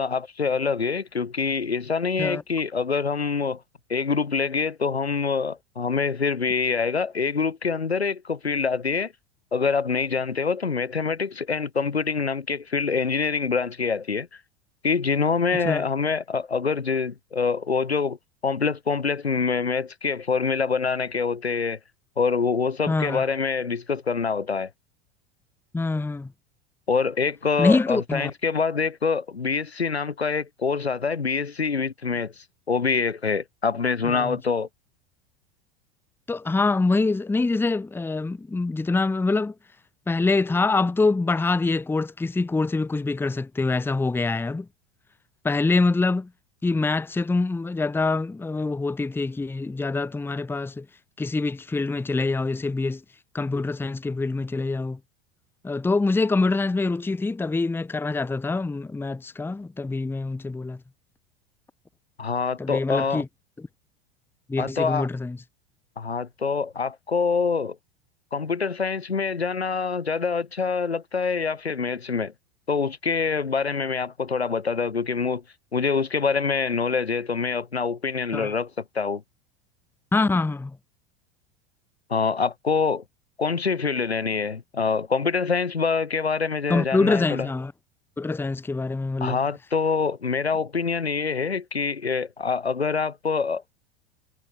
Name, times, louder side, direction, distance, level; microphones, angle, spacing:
voice 1, 0.0-3.6 3.9-9.1 9.5-14.3 14.8-18.2 18.4-21.8 22.2-24.7 26.9-34.7 62.2-63.2 64.6-65.1 66.0-67.8 68.3-72.3 72.7-75.4 75.7-79.2 82.1-83.0 83.4-87.5 89.2-93.8, left 5 dB, 90° left, 2.3 m, -25 dB
voice 2, 22.9-23.2 25.7-26.3 27.6-28.3 34.0-34.4 36.3-39.5 40.1-44.7 45.4-46.3 46.6-50.9 51.2-53.0 53.3-55.0 55.6-60.8 62.6-63.3 64.5-65.4 78.3-78.5 80.1-80.8 86.7-87.7 88.2-89.4, left 3 dB, 5° left, 0.9 m, -25 dB
figure-of-eight pair, 85°, 31 cm